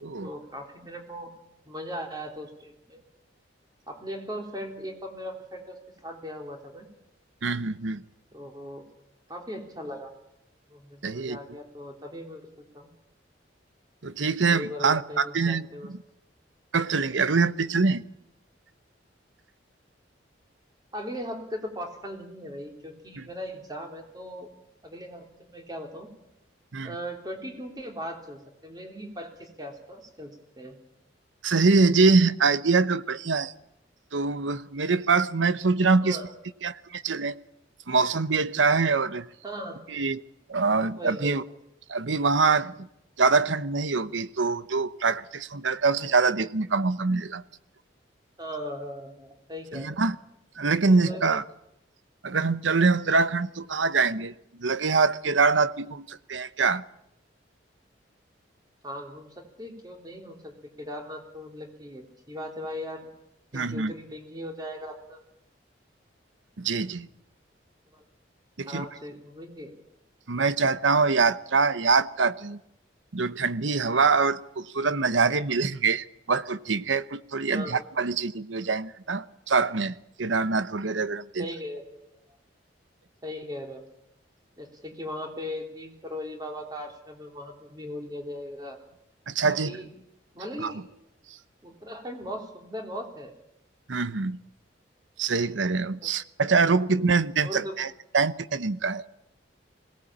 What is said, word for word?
तो हम्म। काफी मेरे को मजा आया था उस ट्रिप में। अपने एक और फ्रेंड एक और मेरा फ्रेंड है, उसके साथ गया हुआ था मैं। हम्म हम्म हम्म। तो काफी अच्छा लगा, घूमने में सही है। मजा आ गया, तो तभी मैं सोच रहा हूँ तो ठीक है, कि एक बार और आप कहीं आते हैं, जाके बस। कब चलेंगे, अगले हफ्ते चलें? अगले हफ्ते तो पॉसिबल नहीं है भाई, क्योंकि मेरा एग्जाम है। तो अगले हफ्ते में क्या बताऊँ, हम्म। ट्वेंटी टू के बाद चल सकते हैं, मेरे की पच्चीस के आसपास चल सकते हैं। सही है जी, आइडिया तो बढ़िया है। तो मेरे पास, मैं सोच रहा हूँ कि इस हाँ महीने के अंत में चलें, मौसम भी अच्छा है, और हाँ, कि अ, वही अभी वही। अभी वहाँ ज्यादा ठंड नहीं होगी, तो जो प्राकृतिक सुंदरता है उसे ज्यादा देखने का मौका मिलेगा। हाँ हाँ हाँ, सही कह सही है रहे ना? लेकिन हो, वही इसका, वही। अगर हम चल रहे हैं उत्तराखंड तो कहाँ जाएंगे? लगे हाथ केदारनाथ भी घूम सकते हैं क्या? हाँ घूम सकते हैं, क्यों नहीं घूम सकते। केदारनाथ तो मतलब कि अच्छी बात है भाई यार, एक हम्म हम्म। ज्योतिर्लिंग ही हो जाएगा अपना। जी जी। देखिए, आराम से घूमेंगे। मैं चाहता हूँ यात्रा यादगार रहे। जो ठंडी हवा और खूबसूरत नज़ारे मिलेंगे वह तो ठीक है, कुछ थोड़ी अध्यात्म हाँ वाली चीजें भी हो जाएंगी ना साथ में, केदारनाथ वगैरह अगर हम सही देखें। कह रहे हो, सही कह रहे हो। जैसे कि वहाँ पे नीम करोली बाबा का आश्रम है, वहाँ पे भी हो लिया जाएगा। अच्छा जी। काफी मतलब हाँ। कि उत्तराखंड बहुत सुंदर बहुत है। हम्म हम्म। सही कह रहे हो। अच्छा, रुक कितने दिन और सकते हैं, टाइम कितने दिन का है?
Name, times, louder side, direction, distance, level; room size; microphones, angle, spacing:
voice 1, 0.2-1.3 1.7-3.0 3.9-6.9 8.3-8.9 9.3-10.1 10.7-12.9 14.5-15.9 20.9-24.5 24.8-26.1 26.8-30.8 36.0-36.3 39.4-39.8 40.9-41.4 48.4-50.0 50.8-51.4 58.8-63.1 63.5-65.2 67.9-68.0 68.7-69.7 77.5-77.8 80.8-81.0 81.4-81.9 83.2-83.8 84.6-88.8 89.5-89.9 90.3-90.8 91.6-93.3 96.0-96.1 96.5-96.6 97.4-97.8, equal, 20° right, 3.6 m, -38 dB
voice 2, 7.4-8.0 11.0-11.4 14.0-16.0 16.7-18.0 23.2-23.3 26.7-26.9 31.4-33.5 34.1-36.2 36.6-37.3 37.9-39.3 39.9-40.2 40.5-41.4 41.9-42.9 43.2-47.4 49.7-50.2 50.6-51.4 52.2-54.3 54.6-56.8 63.5-63.9 66.6-67.1 68.6-68.8 70.3-72.6 73.1-81.4 89.3-89.8 90.6-90.7 93.9-94.4 95.2-99.0, right 4 dB, 85° right, 0.9 m, -24 dB
21.5 x 18.0 x 8.8 m
head